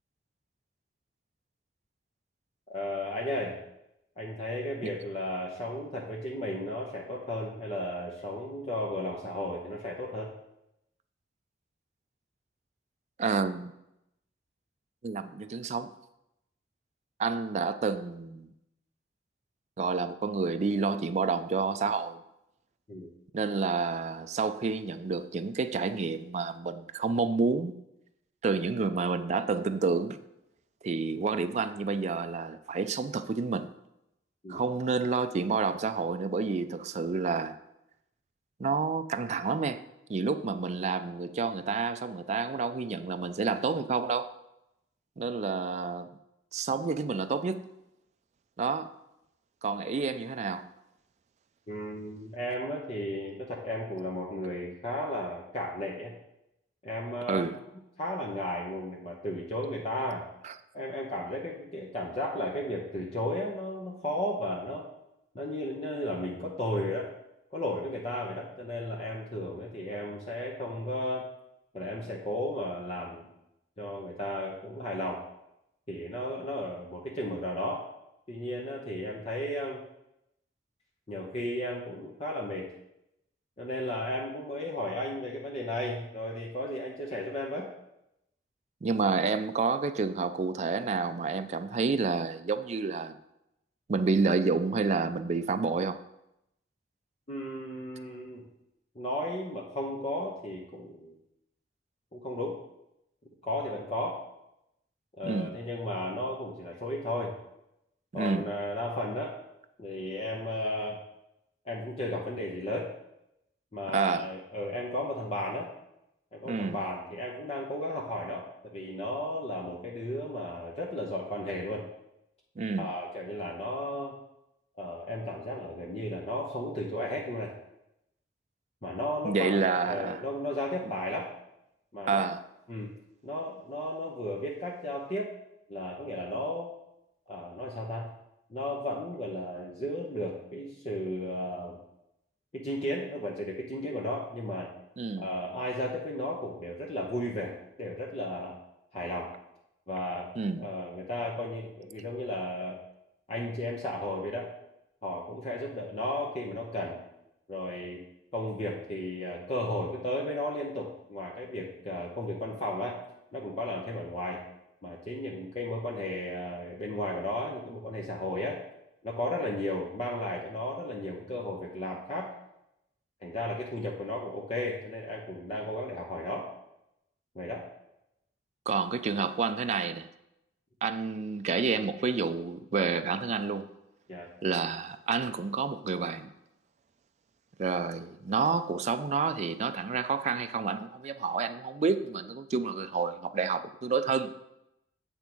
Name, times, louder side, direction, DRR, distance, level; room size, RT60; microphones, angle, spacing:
voice 1, 2.7-3.6 4.2-10.3 22.9-23.1 34.4-34.6 51.7-56.1 56.8-57.5 58.0-60.2 60.7-64.9 65.3-67.1 67.5-71.3 71.7-73.3 73.8-75.2 75.9-77.9 78.3-79.8 81.1-82.7 83.6-87.7 97.3-98.5 98.9-101.2 102.1-102.6 103.4-104.2 105.2-107.3 108.1-109.3 109.8-111.0 111.6-112.9 113.7-115.7 116.3-121.8 122.8-124.2 124.8-127.5 128.8-131.3 131.9-132.3 132.7-132.9 133.2-135.3 135.7-136.7 137.3-138.1 138.5-141.8 142.5-144.7 145.2-148.5 148.9-149.3 149.9-150.3 150.6-152.8 153.3-154.5 155.0-157.0 157.5-158.0 158.3-163.0 163.3-164.4 164.8-168.6 169.0-172.3 173.2-176.5 177.3-177.6 184.1-184.3, left 1 dB, 35° left, -2 dB, 0.8 m, -34 dB
voice 2, 13.2-13.7 15.0-15.9 17.2-18.5 19.8-22.2 23.3-27.7 28.4-30.2 30.8-33.7 34.5-37.6 38.6-39.8 40.1-44.3 45.2-46.1 46.5-47.7 48.6-48.9 49.6-50.6 57.3-57.6 60.4-60.5 88.8-93.2 93.9-96.0 105.2-105.5 108.1-108.5 113.9-114.3 116.5-116.8 122.6-122.9 129.2-130.2 132.1-132.4 145.0-145.3 150.4-150.7 178.7-180.1 180.8-183.7 184.4-186.3 187.6-194.3, right 4 dB, 40° right, 11 dB, 0.4 m, -29 dB
8.2 x 3.5 x 6.0 m, 0.84 s
head